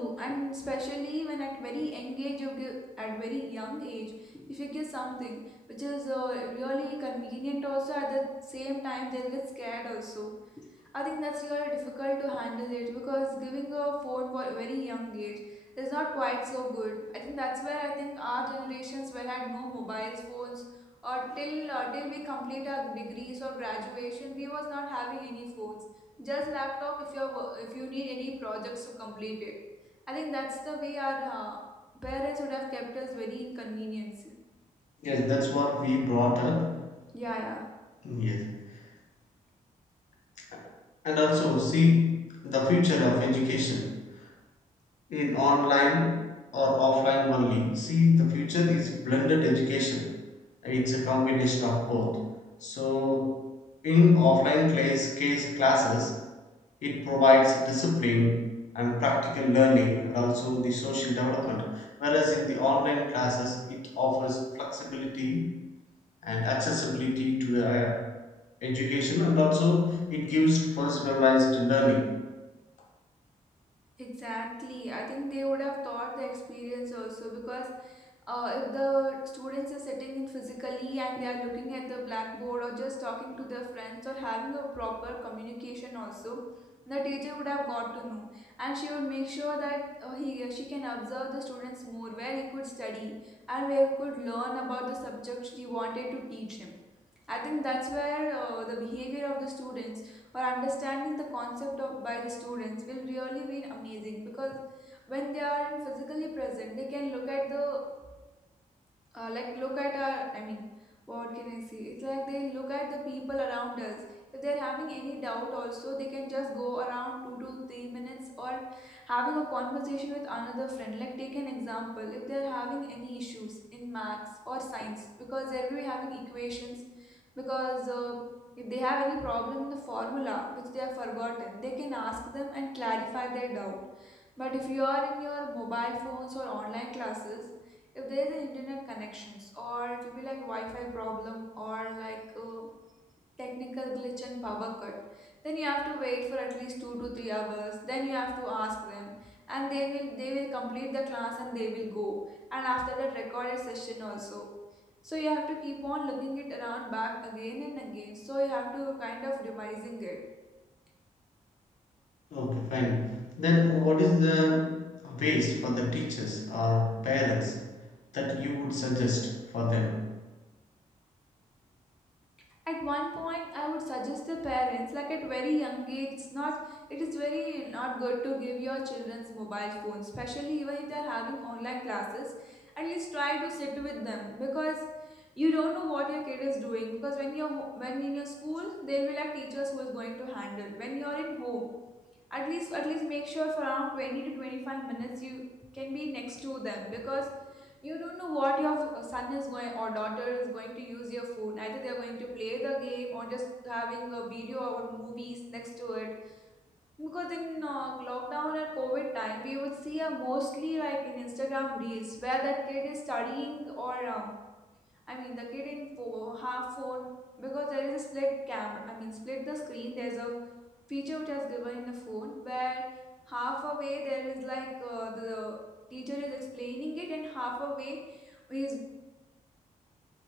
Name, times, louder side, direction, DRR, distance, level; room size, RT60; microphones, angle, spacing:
voice 1, 0.0-5.4 5.7-10.3 10.6-10.7 10.9-20.6 21.0-25.8 26.2-29.5 30.1-31.6 32.0-34.1 37.1-37.7 74.0-86.4 86.9-96.7 97.3-104.6 104.8-107.8 109.1-110.6 111.1-114.0 114.3-124.2 124.5-128.2 128.6-137.4 137.9-142.7 143.4-152.2 152.5-154.5 155.0-160.2 172.7-184.8 185.1-191.6 192.3-195.4 195.7-206.3 207.0-214.3 215.1-217.0 217.4-220.3 220.9-222.8 223.3-225.6 225.9-228.8, equal, 5° right, -3 dB, 0.4 m, -35 dB
voice 2, 35.0-36.9 38.0-38.6 40.5-40.7 41.0-44.3 45.1-50.2 50.6-52.2 52.6-53.4 53.8-56.1 56.8-58.5 58.7-65.5 66.2-68.0 68.6-72.1 162.3-167.6 168.1-170.1, left 3 dB, 65° left, 0 dB, 0.5 m, -26 dB
2.6 x 2.5 x 3.1 m, 1.2 s
wide cardioid pair, 155°, 14 cm